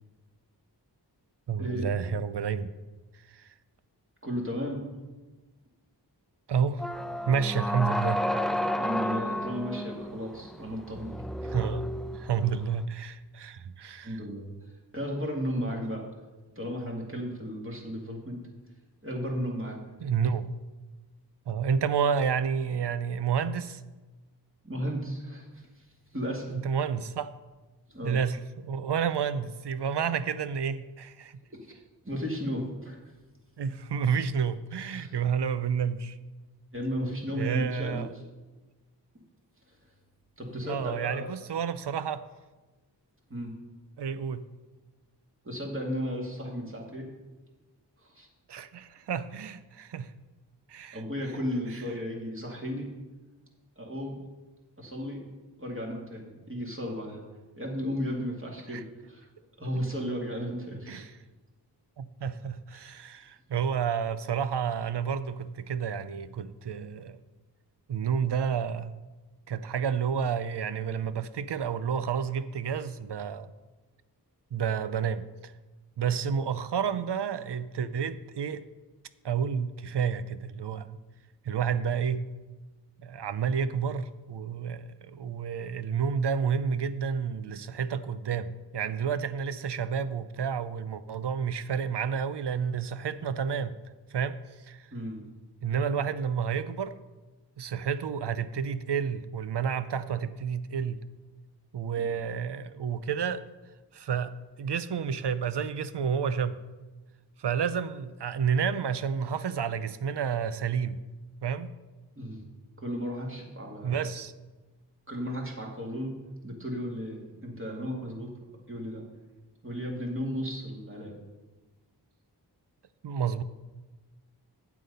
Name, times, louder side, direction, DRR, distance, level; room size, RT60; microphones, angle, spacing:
voice 1, 1.5-2.7 3.3-3.5 6.5-6.8 7.3-8.2 11.5-11.8 12.1-14.2 20.0-20.5 21.5-23.8 26.5-27.3 28.0-31.4 33.6-36.2 37.3-38.1 40.5-42.2 44.0-44.4 48.5-50.1 50.7-51.0 58.7-58.8 60.9-61.1 62.0-67.2 67.9-69.0 69.5-73.5 74.5-75.5 76.0-78.7 79.2-81.0 81.4-82.2 83.0-93.7 94.1-94.9 95.6-97.0 97.6-101.0 101.7-103.4 103.9-104.3 104.6-106.6 107.4-111.0 111.4-111.7 113.8-114.3 123.0-123.4, right 7 dB, 75° right, 13 dB, 0.6 m, -30 dB
voice 2, 4.2-4.8 8.8-11.1 14.0-14.5 14.9-16.0 16.6-18.4 19.0-19.8 24.6-25.9 26.1-26.5 27.9-28.2 31.6-31.7 32.0-33.0 34.8-35.1 36.7-38.0 40.4-41.3 43.3-43.5 45.4-47.1 48.0-48.3 50.9-52.9 53.8-54.2 54.8-55.2 55.6-57.2 57.6-59.3 59.6-61.1 62.7-63.0 94.9-95.2 102.0-102.1 112.1-112.4 112.8-113.9 115.1-116.1 116.4-118.3 118.7-119.0 119.6-121.1, equal, 30° right, -1 dB, 2.4 m, -34 dB
sound 1, 6.8-12.8, equal, ahead, 0.3 m, -32 dB
8.5 x 7.5 x 5.4 m, 1.2 s
wide cardioid pair, 55°, 42 cm